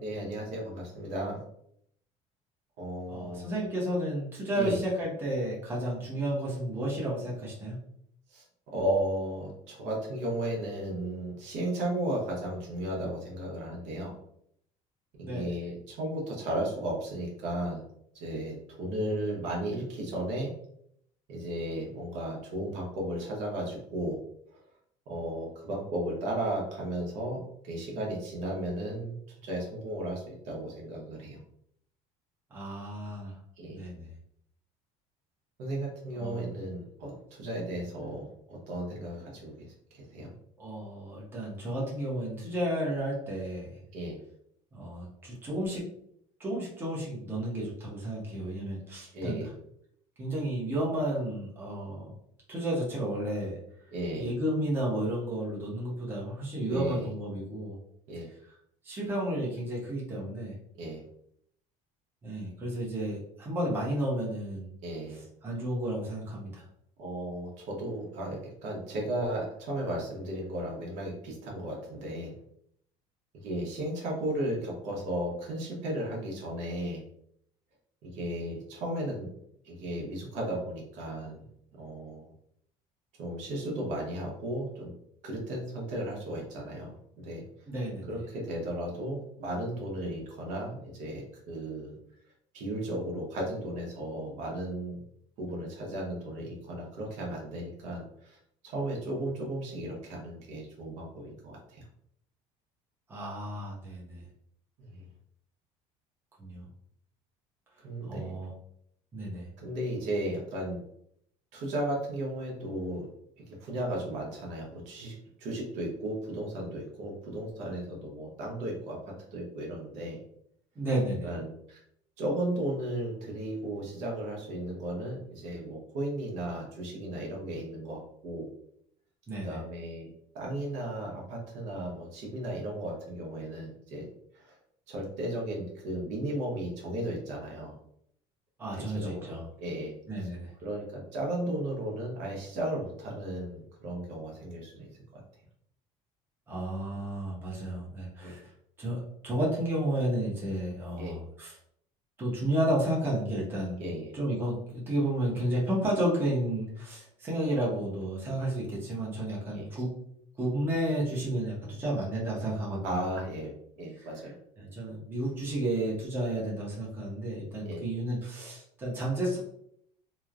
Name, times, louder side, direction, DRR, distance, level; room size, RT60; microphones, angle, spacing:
voice 1, 0.0-1.4 2.8-3.5 4.6-4.8 8.3-8.4 8.7-14.1 15.2-17.8 18.1-20.5 21.3-24.2 24.5-24.6 25.1-29.2 29.4-31.4 33.6-33.8 35.6-40.3 43.9-44.2 49.1-49.5 53.9-54.3 56.7-57.1 58.1-58.3 60.8-61.0 64.8-65.2 67.0-72.3 73.3-77.0 78.0-79.3 79.6-81.4 81.8-82.3 83.2-84.9 85.2-87.5 88.1-92.0 92.5-95.0 95.4-98.4 98.6-101.8 104.8-105.1 107.8-108.4 109.6-110.8 111.5-113.1 113.6-120.2 121.2-121.8 122.2-128.5 129.4-134.1 134.3-134.5 134.9-137.7 138.7-139.3 139.6-140.3 140.6-145.2 148.2-148.4 151.0-151.2 153.8-154.1 159.5-159.7 162.8-163.5 163.8-164.3 167.6-167.8, right 1 dB, 65° right, -1 dB, 0.9 m, -35 dB
voice 2, 3.1-7.8 15.2-15.5 32.5-33.4 33.7-34.1 36.2-36.4 40.6-43.7 44.7-45.8 46.4-49.4 50.2-52.1 52.5-53.6 54.2-57.8 58.8-60.5 62.2-64.7 65.4-66.6 87.7-88.2 103.1-104.2 106.4-106.7 108.0-108.5 109.1-109.5 120.8-121.3 129.3-129.6 138.6-139.4 140.1-140.5 146.5-148.4 148.8-151.5 152.2-153.8 154.1-160.0 160.4-163.0 164.0-164.1 164.6-169.4, right 1 dB, 15° right, -5 dB, 0.7 m, -32 dB
3.0 x 2.0 x 2.4 m, 0.69 s
cardioid pair, 160°, 14 cm